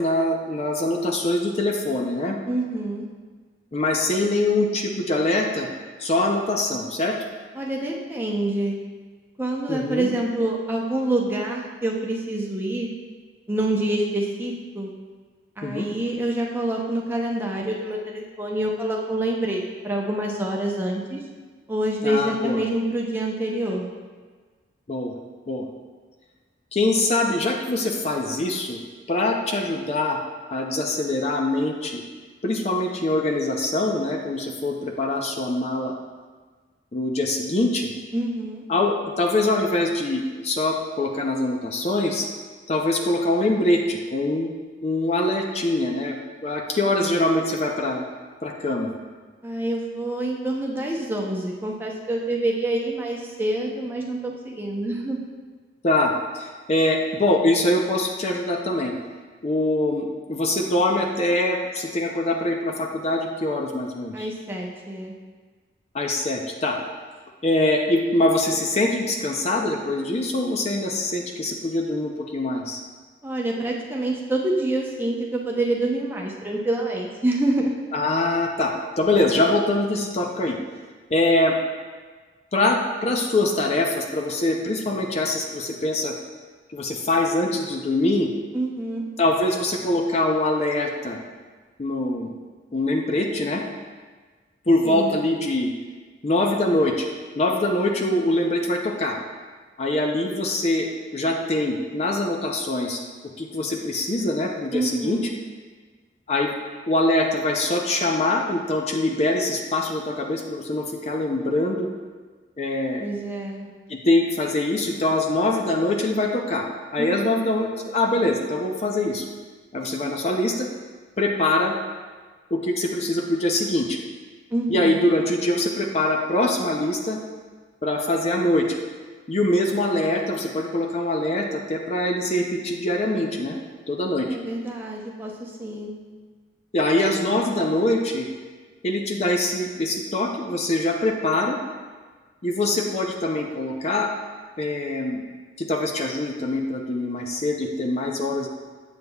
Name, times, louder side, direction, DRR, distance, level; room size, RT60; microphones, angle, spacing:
voice 1, 0.0-2.4 3.7-5.7 6.0-7.1 9.7-10.1 15.6-15.8 22.0-22.6 24.9-25.1 25.5-25.7 26.7-28.8 29.1-30.2 30.5-32.0 32.4-35.9 36.9-37.9 38.7-42.3 42.7-44.5 44.8-48.1 48.4-48.9 55.8-58.9 59.4-64.3 65.9-66.8 67.4-72.8 77.9-80.6 81.1-81.6 82.5-86.1 86.7-88.3 89.2-91.2 91.8-92.3 92.7-93.6 94.7-95.7 96.2-97.1 97.4-99.2 99.8-100.9 101.1-103.0 103.4-105.3 106.3-106.5 106.9-111.9 112.6-113.0 113.9-119.3 119.7-120.7 121.2-121.7 122.5-124.0 124.7-127.2 127.8-128.7 129.3-133.6 133.9-134.3 136.7-138.3 138.8-141.6 142.4-144.1 144.6-145.2 145.6-148.5, left 2 dB, 35° left, 1 dB, 0.5 m, -23 dB
voice 2, 2.5-3.1 7.5-8.7 9.4-12.9 13.5-14.9 15.6-21.2 21.7-23.9 38.1-38.6 49.4-55.2 64.1-65.1 73.2-77.7 88.5-89.1 94.8-95.2 104.7-105.3 113.0-113.7 117.0-117.5 124.5-125.0 134.2-135.9, right 1 dB, 10° right, -1 dB, 0.7 m, -26 dB
7.8 x 7.2 x 2.3 m, 1.4 s
head